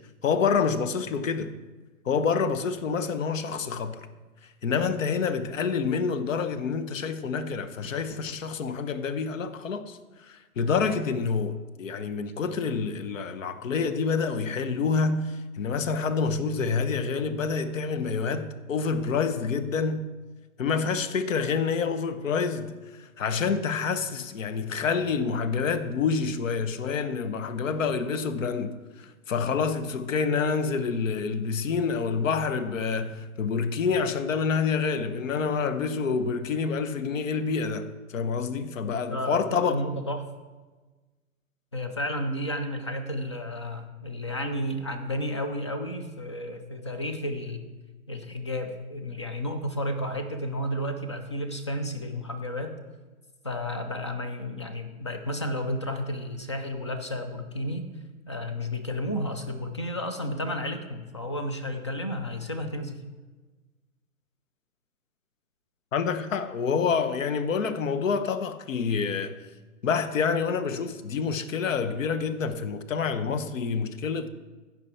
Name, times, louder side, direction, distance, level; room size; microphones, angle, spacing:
voice 1, 0.2-1.5 2.0-4.1 4.6-20.1 20.6-39.8 65.9-69.4 69.8-74.3, left 5 dB, 60° left, 1.0 m, -27 dB
voice 2, 38.9-40.3 41.7-47.6 48.1-52.8 53.4-57.9 58.3-63.0, left 1 dB, 20° left, 0.4 m, -32 dB
15.5 x 5.8 x 4.4 m
hypercardioid pair, 150°, 43 cm